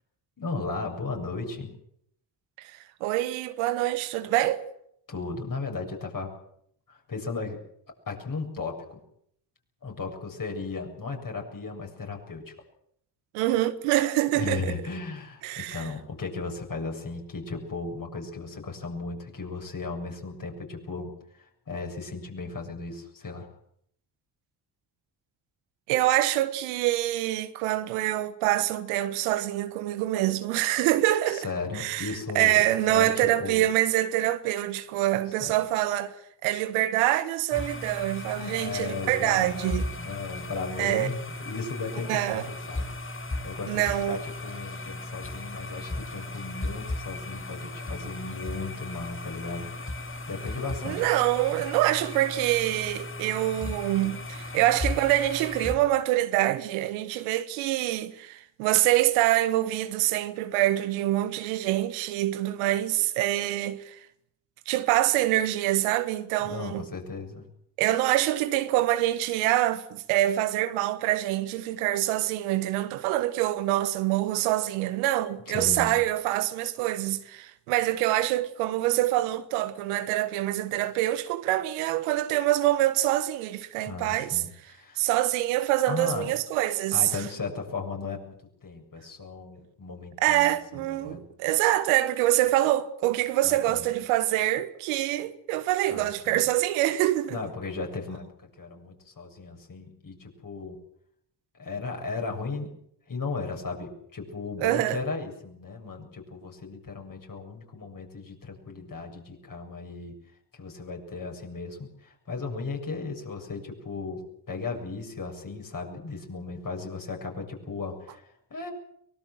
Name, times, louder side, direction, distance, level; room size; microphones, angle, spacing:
voice 1, 0.4-1.7 5.1-6.3 6.9-7.6 8.1-9.0 9.8-12.5 14.3-23.5 31.3-32.6 32.9-33.7 35.4-35.5 38.3-42.9 43.4-49.7 50.3-51.0 66.4-67.5 75.4-76.0 83.8-85.0 85.9-86.3 86.9-88.4 88.6-91.3 93.4-93.8 95.9-96.4 97.3-98.3 98.6-100.8 101.6-102.7 103.1-110.1 110.5-118.7, left 4 dB, 40° left, 7.6 m, -36 dB
voice 2, 2.6-4.6 13.3-14.7 15.4-15.8 25.9-31.5 31.7-36.1 36.4-39.9 40.8-41.1 42.1-42.4 43.7-44.2 50.8-64.0 64.7-66.9 67.8-84.4 85.0-87.2 90.2-97.4 104.6-105.0, right 15 dB, 80° right, 1.5 m, -25 dB
sound 1, 37.5-55.7, left 2 dB, 25° left, 2.7 m, -36 dB
23.5 x 19.0 x 7.9 m
hypercardioid pair, 50°, 48 cm